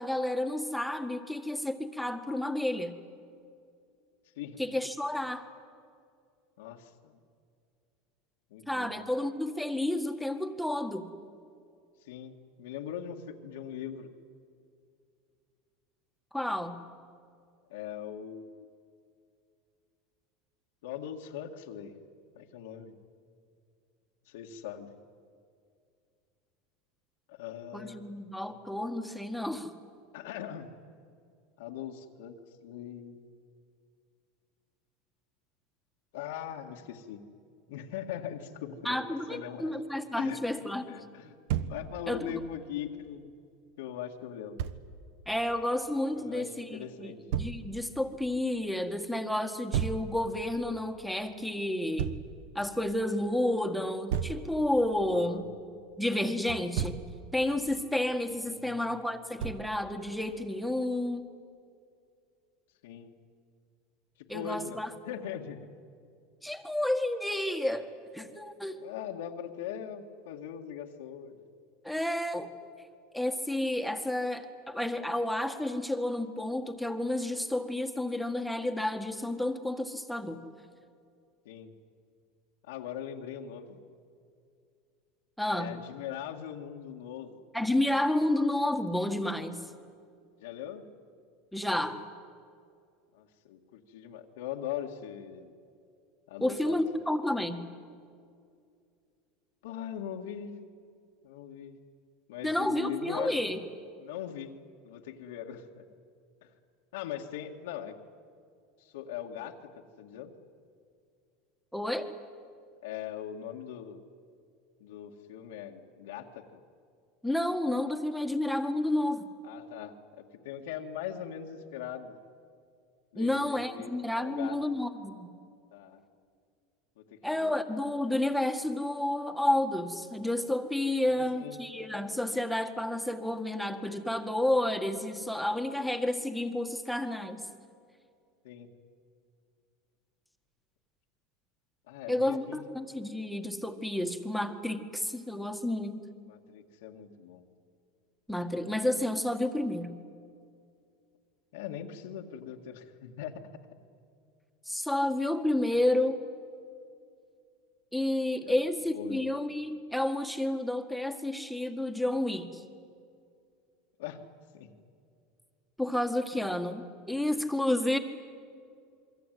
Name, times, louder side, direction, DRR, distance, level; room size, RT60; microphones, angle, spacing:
voice 1, 0.0-3.0 4.6-5.5 8.7-11.1 16.3-16.8 27.7-29.7 38.8-40.9 42.1-42.4 45.3-47.1 47.4-52.1 52.6-55.5 56.0-57.0 57.3-61.3 64.3-64.9 66.4-67.8 68.1-68.8 71.8-72.5 73.1-80.4 85.4-85.8 87.5-89.6 91.5-92.0 96.4-97.7 102.4-103.6 111.7-112.1 117.2-119.3 123.2-125.3 127.2-137.4 142.1-146.0 148.3-150.0 154.7-156.2 157.9-162.6 165.8-168.0, left 1 dB, ahead, 6 dB, 1.8 m, -30 dB
voice 2, 6.6-7.2 8.5-9.0 12.0-14.1 17.7-18.7 20.8-22.0 22.3-23.0 24.3-24.9 27.3-28.1 30.1-30.7 31.6-32.4 32.6-33.2 36.1-37.3 37.7-39.0 39.3-39.8 40.2-40.4 40.9-41.3 41.7-43.3 43.8-44.6 46.1-47.2 55.0-55.4 58.5-59.0 62.8-63.1 64.2-64.8 65.0-65.6 68.8-71.4 81.5-81.7 82.7-83.8 85.5-87.4 90.4-90.9 93.1-95.5 96.3-97.1 99.6-100.6 101.2-101.8 102.3-103.4 104.0-104.6 104.8-105.8 106.4-106.5 106.9-108.0 108.8-109.7 110.0-110.3 112.8-114.0 114.8-116.6 119.4-120.0 120.4-122.2 123.1-123.9 124.2-124.6 125.7-126.0 127.0-127.5 131.1-131.6 138.4-138.7 141.9-142.6 146.3-147.5 151.5-153.4 155.7-155.8 158.5-158.6 158.9-159.2 164.0-164.2 164.5-164.7, left 9 dB, 85° left, 0 dB, 2.0 m, -40 dB
Thump thud, 41.5-41.8 44.6-44.8 47.3-47.6 49.7-50.0 52.0-52.3 54.1-54.4 56.5-57.1 59.4-59.7, right 9 dB, 70° right, 1.3 m, -31 dB
27.5 x 23.0 x 9.4 m, 2.3 s
supercardioid pair, 140°, 0 cm